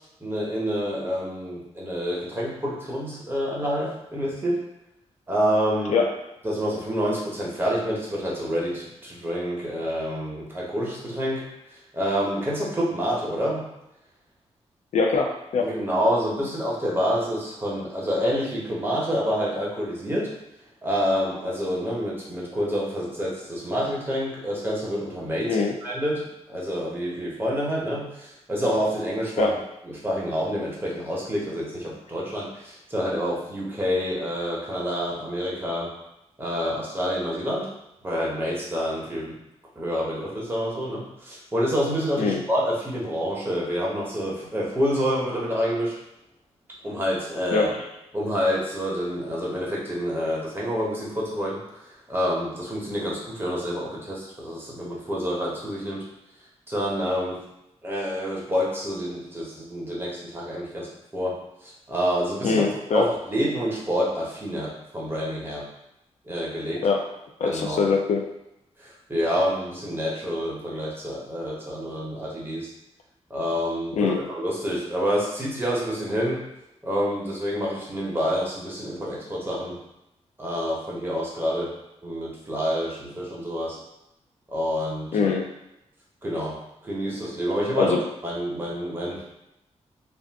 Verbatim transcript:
in 'ne in 'ne, ähm in 'ne Getränkeproduktionsanlage äh, investiert. Ähm, Ja. da sind wir so fünfundneunzig Prozent fertig mit. Das wird halt so ready to to drink, ähm, alkoholisches Getränk. Ähm, kennst du Club Mate, oder? Ja, klar. Ja. Genau, so 'n bisschen auf der Basis von also ähnlich wie Club Mate, aber halt alkoholisiert. Ähm, also, ne, mit mit Kohlensäure versetztes Mate-Getränk. Das Ganze wird unter Mates Mhm. gebrandet, also wie wie Freunde halt, ne? Das ist auch auf den Ja. englischsprachigen sprachigen Raum dementsprechend ausgelegt, also jetzt nicht auf Deutschland, sondern halt auf U K, äh, Kanada, Amerika, äh, Australien, Neuseeland, weil halt Mates da 'n viel höherer Begriff ist, sagen wir so, ne? Und ist auch so 'n bisschen auf die Mhm. sportaffine Branche. Wir haben noch so äh, Folsäure wird da mit reingemischt, um halt äh, Ja. um halt so den also im Endeffekt den äh, das Hangover 'n bisschen vorzubeugen. Ähm, das funktioniert ganz gut. Wir haben das selber auch getestet. Also, das wenn man Folsäure halt zu sich nimmt, dann, ähm, äh, beugst du den das den nächsten Tag eigentlich ganz gut vor. Äh, so 'n bisschen Mhm. Ja. auf Athleten und sportaffine vom Branding her, äh, gelegt. Ja, das ist sehr, Genau. sehr cool. Ja, und 'n bisschen natural im Vergleich zu äh, zu anderen R T Ds. Ähm, Mhm. lustig, aber es zieht sich alles 'n bisschen hin. Ähm, deswegen mache ich nebenbei auch so 'n bisschen Import-Export-Sachen, äh, von hier aus grade mit Fleisch und Fisch und so was. Und Mhm. genau, genieße das Leben. Aber ich habe halt Also mein mein mein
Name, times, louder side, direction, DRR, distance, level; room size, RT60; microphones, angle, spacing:
voice 1, 0.2-4.6 5.3-6.0 6.4-11.5 11.9-13.7 15.6-20.3 20.8-25.6 25.8-29.6 29.8-35.9 36.4-37.7 38.0-39.4 39.8-46.0 46.8-47.7 48.1-51.6 52.1-56.0 56.7-57.4 57.8-61.4 61.6-62.6 62.9-65.6 66.2-66.8 67.4-67.9 68.8-72.7 73.3-76.4 76.8-79.8 80.4-81.7 82.0-83.8 84.5-85.3 86.2-86.6 86.8-89.3, equal, 20° right, -4 dB, 0.9 m, -27 dB
voice 2, 14.9-15.7 25.5-25.7 29.4-29.5 42.2-42.4 47.5-47.8 62.4-63.1 66.8-67.0 67.4-68.2 73.9-74.2 85.1-85.5 87.8-88.0, left 4 dB, 80° left, 2 dB, 0.4 m, -22 dB
2.5 x 2.4 x 3.4 m, 0.87 s
wide cardioid pair, 120°, 12 cm